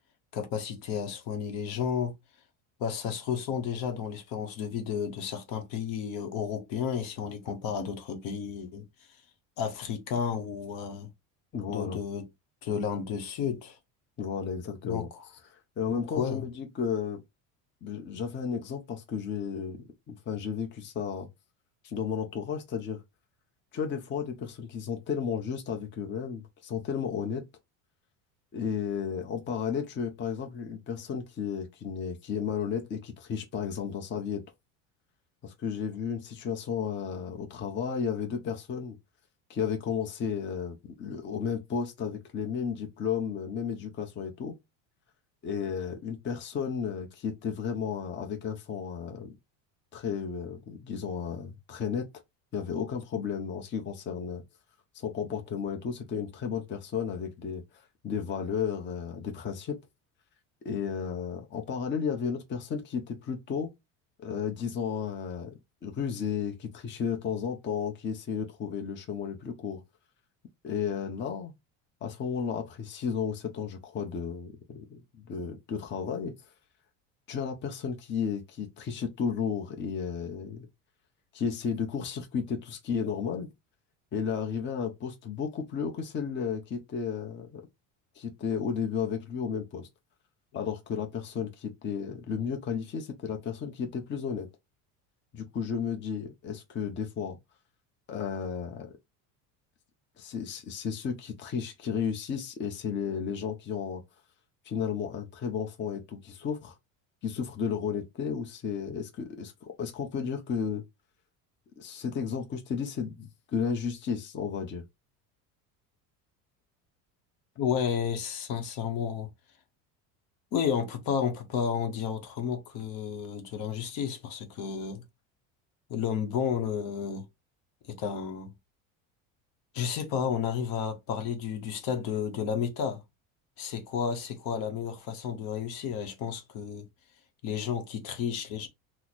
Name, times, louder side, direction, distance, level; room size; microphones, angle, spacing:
voice 1, 0.3-2.1 2.8-8.8 9.6-11.1 11.7-12.3 12.6-13.8 14.8-15.2 15.9-16.5 117.6-119.3 120.5-125.0 125.9-127.2 127.9-128.5 129.7-133.0 133.6-136.9 137.4-138.7, left 7 dB, 60° left, 0.9 m, -32 dB
voice 2, 11.5-12.0 14.2-15.1 15.5-17.2 17.8-21.3 21.9-23.0 23.7-27.4 28.5-34.4 35.4-39.0 39.5-44.6 45.4-49.4 49.9-52.1 52.5-54.4 54.9-57.6 58.0-59.8 60.6-63.7 64.2-69.8 70.6-71.5 72.0-76.4 77.3-80.7 81.3-83.5 84.1-87.6 88.1-89.9 90.5-94.5 95.3-97.4 98.1-98.9 100.2-104.0 104.6-106.8 107.2-110.8 111.8-114.8, left 7 dB, 30° left, 0.7 m, -33 dB
2.9 x 2.1 x 4.0 m
supercardioid pair, 120°, 40 cm